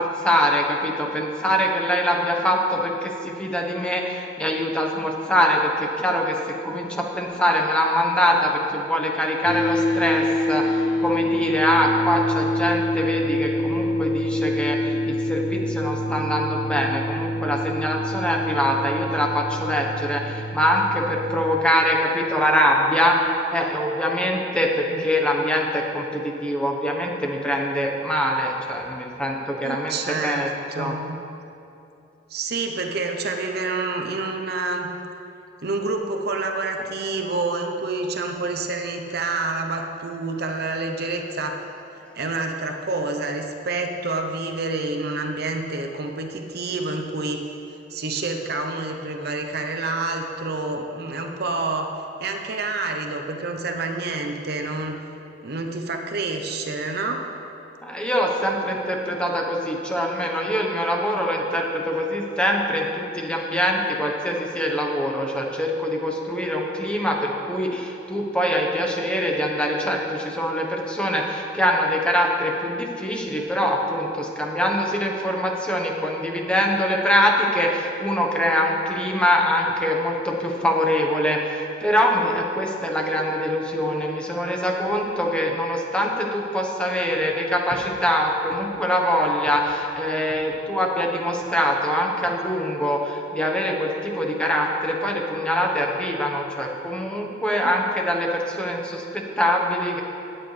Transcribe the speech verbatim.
smorzare, capito? Pensare che lei l'abbia fatto perché si fida di me mi aiuta a smorzare, perché è chiaro che se comincio a pensare me l'ha mandata perché vuole caricare lo stress, come dire, ah, qua c'è gente, vedi, che comunque dice che il servizio non sta andando bene, comunque la segnalazione è arrivata, io te la faccio leggere, ma anche per provocare, capito, la rabbia, eh, ovviamente perché l'ambiente è competitivo, ovviamente mi prende male, cioè mi sento chiaramente certo. peggio. Sì, perché cioè, vivere in, una, in un gruppo collaborativo in cui c'è un po' di serenità, la battuta, la leggerezza è un'altra cosa rispetto a vivere in un ambiente competitivo in cui si cerca uno di prevaricare l'altro, è un po' è anche arido perché non serve a niente, non, non ti fa crescere, no? Io l'ho sempre interpretata così, cioè almeno io il mio lavoro lo interpreto così sempre in tutti gli ambienti, qualsiasi sia il lavoro, cioè cerco di costruire un clima per cui tu poi hai piacere di andare, certo ci sono le persone che hanno dei caratteri più difficili, però appunto scambiandosi le informazioni, condividendo le pratiche, uno crea un clima anche molto più favorevole. Però questa è la grande delusione, mi sono resa conto che nonostante tu possa avere le capacità, comunque la voglia, eh, tu abbia dimostrato anche a lungo di avere quel tipo di carattere, poi le pugnalate arrivano, cioè comunque anche dalle persone insospettabili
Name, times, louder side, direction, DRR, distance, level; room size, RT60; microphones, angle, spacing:
voice 1, 0.0-30.5 30.8-30.9 57.8-100.0, equal, 5° left, 0 dB, 1.1 m, -23 dB
sound 1, 9.4-21.6, left 1 dB, 50° left, 0.7 m, -26 dB
voice 2, 29.6-31.3 32.3-34.9 35.6-41.6 42.1-47.4 47.9-51.9 52.2-55.0 55.4-57.2 97.6-97.8, right 3 dB, 60° right, 4 dB, 0.8 m, -28 dB
17.5 x 9.1 x 3.3 m, 2.7 s
head